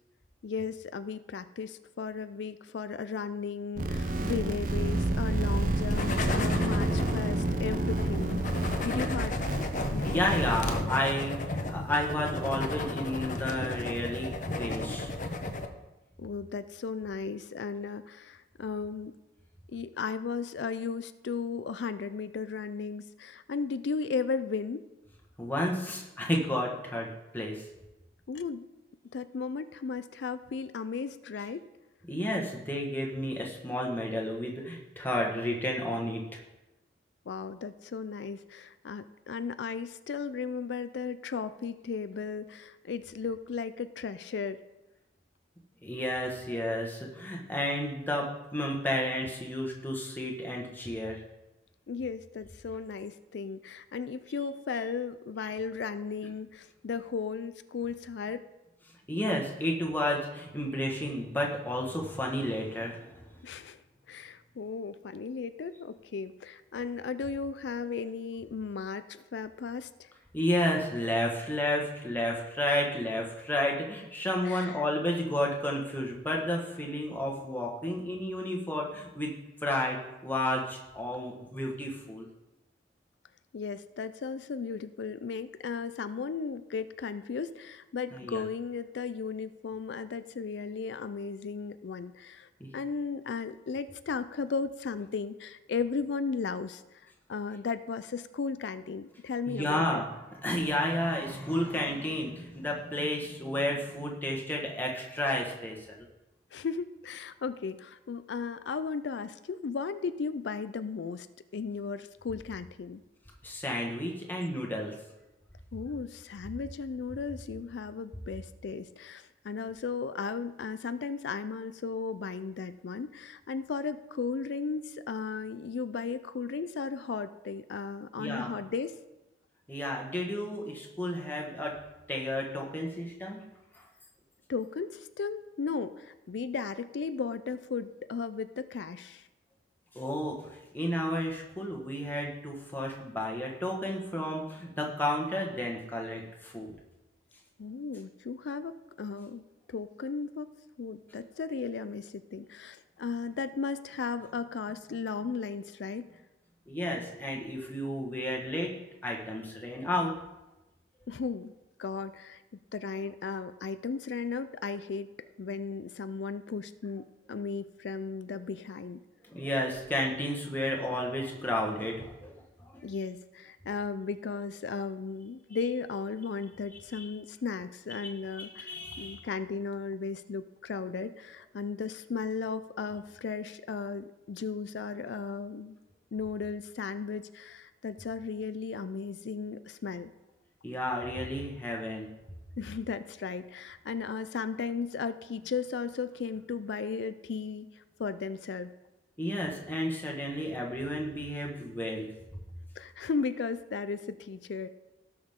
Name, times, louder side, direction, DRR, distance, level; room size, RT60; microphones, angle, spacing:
voice 1, 0.4-8.4 8.8-9.3 9.9-10.2 16.2-19.1 19.7-24.8 28.3-28.7 29.1-31.6 37.3-44.6 51.9-58.4 63.4-63.8 64.1-70.1 74.4-74.8 83.5-100.0 106.5-111.3 111.5-113.0 115.7-129.0 134.5-139.3 147.6-149.4 149.7-150.5 150.8-156.1 161.1-161.5 161.8-165.1 165.4-169.0 172.8-185.7 186.1-190.1 192.6-198.7 202.8-204.7, left 5 dB, 80° left, 13 dB, 0.4 m, -35 dB
sound 1, 3.8-10.8, right 2 dB, 50° right, 0.7 m, -30 dB
sound 2, 5.9-15.7, left 2 dB, 45° left, 0.8 m, -33 dB
voice 2, 10.0-15.1 25.4-27.6 32.1-36.4 45.8-51.2 59.1-63.0 70.3-82.3 88.1-88.4 92.6-92.7 99.5-100.1 100.4-105.8 113.4-114.9 128.2-128.5 129.7-131.8 132.1-133.4 139.9-140.4 140.7-146.7 156.7-158.7 159.0-160.1 169.3-172.9 176.9-177.0 178.0-178.1 178.4-179.3 190.6-192.1 199.2-202.1, left 1 dB, 10° left, -1 dB, 1.5 m, -32 dB
17.0 x 6.2 x 3.7 m, 1.0 s
head